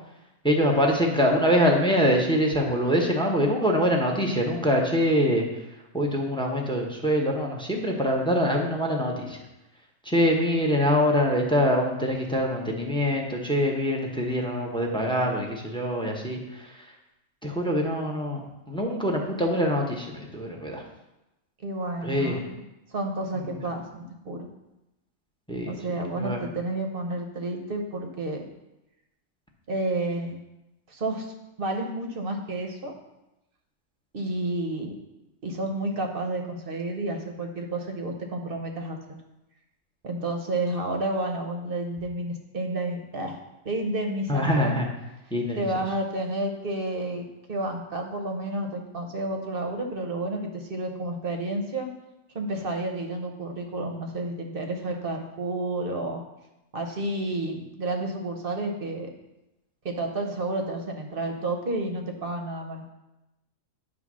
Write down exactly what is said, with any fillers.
Ellos aparecen cada, una vez al mes a decir esas boludeces, ¿no? Porque nunca una buena noticia, nunca, che, hoy tuvo un aumento del sueldo, no, no, siempre para dar alguna mala noticia. Che, miren, ahora está, vamos a tener que estar en mantenimiento, che, miren, este día no nos puede pagar, porque qué sé yo, y así. Te juro que no, no, nunca una puta buena noticia me tuvieron que dar. Y bueno, Sí, son cosas que pasan, te juro. O sí, sea, sí, vos no te bueno, tenés que poner triste porque eh, sos, vales mucho más que eso y, y sos muy capaz de conseguir y hacer cualquier cosa que vos te comprometas a hacer. Entonces, ahora, bueno, con la indemniz- eh, la- ah, la indemnización te vas indemnización. a tener que, que bancar por lo menos hasta que consigas otro laburo, pero lo bueno es que te sirve como experiencia. Yo empezaría tirando currículum, no sé si te interesa el Carrefour o así grandes sucursales que, que total seguro te hacen entrar al toque y no te pagan nada mal.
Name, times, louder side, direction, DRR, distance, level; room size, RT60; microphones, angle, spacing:
voice 1, 0.4-5.4 5.9-9.4 10.0-16.9 17.4-20.8 22.0-22.4 23.4-23.6 25.5-25.7 26.2-26.4 44.3-44.9 45.3-45.7, equal, 5° left, 0 dB, 0.8 m, -24 dB
voice 2, 21.6-22.5 22.9-24.5 25.7-28.4 29.7-30.4 30.9-31.3 31.6-32.9 34.1-34.9 35.4-39.0 40.0-43.4 43.6-44.8 45.6-51.9 52.3-56.2 56.7-59.1 59.8-62.8, right 2 dB, 45° right, 3 dB, 1.0 m, -30 dB
9.6 x 3.3 x 6.2 m, 0.96 s
omnidirectional pair, 1.4 m